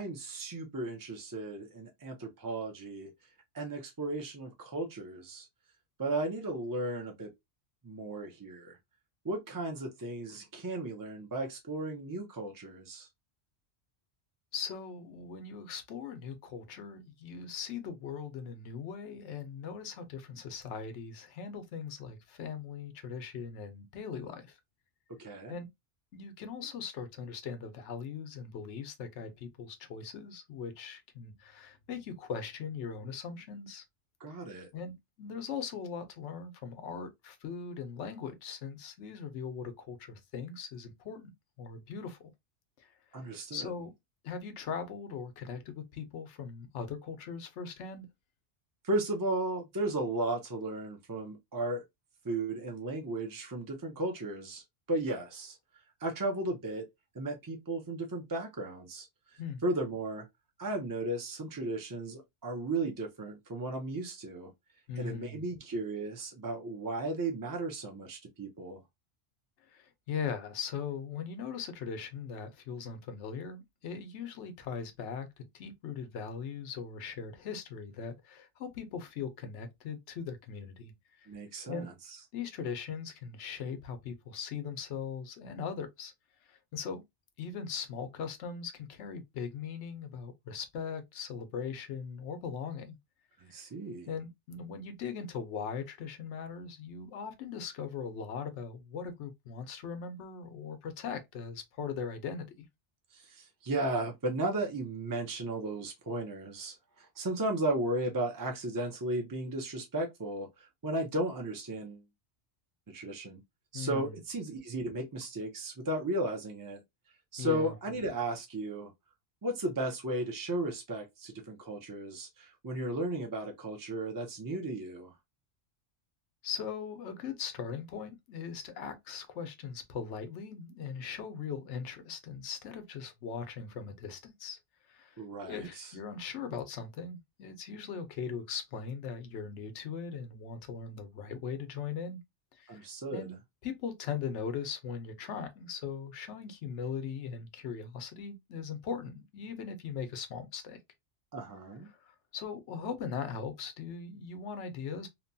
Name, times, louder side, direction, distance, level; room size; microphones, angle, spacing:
voice 1, 0.0-3.1 3.5-5.5 6.0-7.3 7.8-8.8 9.2-13.1 25.2-25.6 34.2-34.7 43.1-43.7 48.8-51.8 52.2-55.6 56.0-56.9 57.1-59.1 59.6-60.2 60.6-64.5 65.0-68.8 81.3-81.9 93.4-94.1 103.1-112.0 112.9-113.4 113.7-116.8 117.3-118.9 119.4-125.1 135.2-135.9 142.7-143.3 151.3-151.9, right 2 dB, 30° right, 0.4 m, -35 dB
voice 2, 14.5-24.6 25.5-25.7 26.1-33.8 34.7-41.3 41.6-42.3 42.8-43.9 44.2-48.1 59.4-59.6 64.9-65.4 69.7-80.9 81.7-81.9 82.3-86.1 86.5-87.0 87.4-93.0 94.1-102.7 113.7-114.2 117.4-117.7 126.4-134.6 134.9-142.2 142.6-143.3 143.6-150.8 151.9-155.1, left 6 dB, 90° left, 1.0 m, -40 dB
2.9 x 2.2 x 2.5 m
omnidirectional pair, 1.2 m